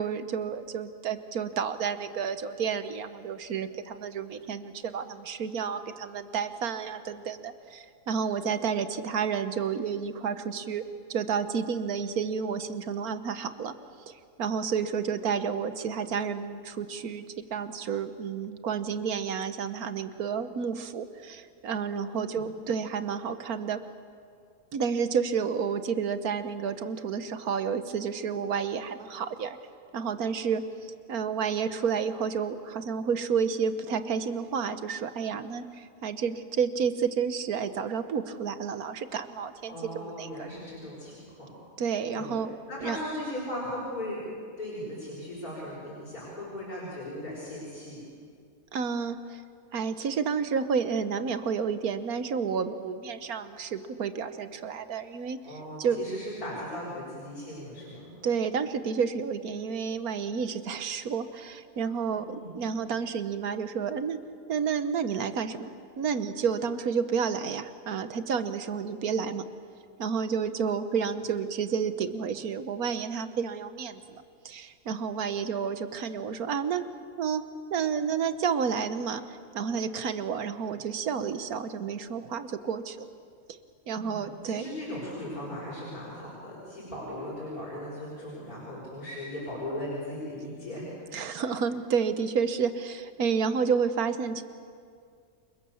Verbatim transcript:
就就在就倒在那个酒店里，然后就是给他们就每天就确保他们吃药，给他们带饭呀等等的。然后我再带着其他人就也一块儿出去，就到既定的一些，因为我行程都安排好了，然后所以说就带着我其他家人出去这个样子，就是嗯逛景点呀，像他那个幕府，嗯，然后就对还蛮好看的。但是就是我记得在那个中途的时候，有一次就是我外爷还能好一点，然后但是嗯、呃、外爷出来以后就好像会说一些不太开心的话，就说哎呀那哎这这这次真是哎早知道不出来了，老是感冒，天气这么那哦，个。原来是这种情况。对，然后那他然说这些话会不会对你的情绪造成一个影响？会不会让你觉得有点泄气？嗯，哎，其实当时会呃难免会有一点，但是我明面上是不会表现出来的，因为哦，就其实是打击到你的积极性了，是吗？对，当时的确是有一点，因为外爷一直在说，然后然后当时姨妈就说：“嗯那那那那你来干什么？那你就当初就不要来呀！啊，他叫你的时候你就别来嘛。”然后就就非常就直接就顶回去。我外爷他非常要面子嘛，然后外爷就就看着我说：“啊，那嗯那那他叫我来的嘛。”然后他就看着我，然后我就笑了一笑，就没说话就过去了。然后嗯，其实对。这种处理方法还是蛮好的，既保留了对老人的尊重，然后同时也保留了你自己的意见。对，的确是，哎，然后就会发现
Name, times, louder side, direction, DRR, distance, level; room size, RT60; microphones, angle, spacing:
voice 1, 0.0-10.8 11.1-13.7 14.1-23.8 24.7-29.6 29.9-40.5 41.8-42.5 42.8-43.0 48.7-49.4 49.7-56.0 58.2-64.2 64.5-65.7 66.0-69.5 70.0-76.8 77.2-83.1 83.5-83.6 83.9-84.7 91.1-94.4, right 6 dB, 85° right, 10 dB, 1.6 m, -30 dB
voice 2, 22.1-22.4 39.7-41.5 42.1-42.4 42.7-44.2 44.6-48.0 55.4-58.1 62.1-62.6 83.9-91.5, left 1 dB, 85° left, -6 dB, 6.4 m, -38 dB
29.0 x 23.0 x 7.1 m, 2.3 s
omnidirectional pair, 1.5 m